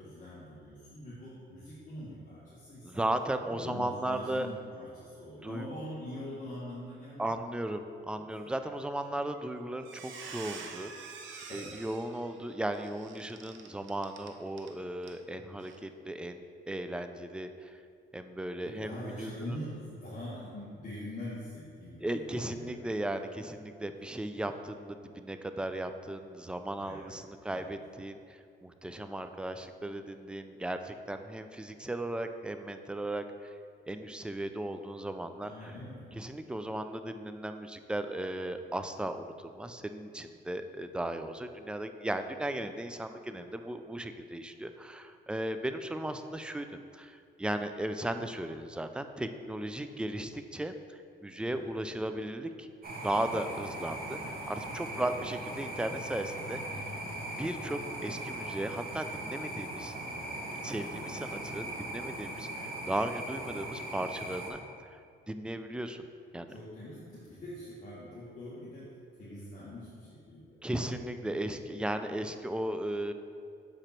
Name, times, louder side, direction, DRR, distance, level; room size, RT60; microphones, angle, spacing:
voice 1, 0.0-3.0 3.5-7.4 8.2-8.5 11.4-11.7 18.6-22.8 26.8-27.0 27.5-27.7 35.4-36.1 51.4-51.6 54.9-55.1 66.5-68.8 69.2-70.6, left 1 dB, 40° left, -9 dB, 1.8 m, -43 dB
voice 2, 2.8-4.5 5.4-5.7 7.2-11.2 11.5-17.8 18.1-19.6 22.0-33.5 33.9-35.7 36.1-52.7 53.0-56.8 57.4-59.9 60.5-64.6 64.9-65.0 65.3-66.1 66.3-66.5 70.6-73.1, right 1 dB, 5° right, 8 dB, 0.4 m, -36 dB
Squeak, 9.2-9.5 9.8-14.7 15.0-15.2 15.6-15.8, right 5 dB, 70° right, 0.7 m, -47 dB
sound 1, 52.8-64.5, right 1 dB, 50° right, 1.4 m, -39 dB
7.1 x 5.0 x 4.4 m, 2.3 s
cardioid pair, 90°, 20 cm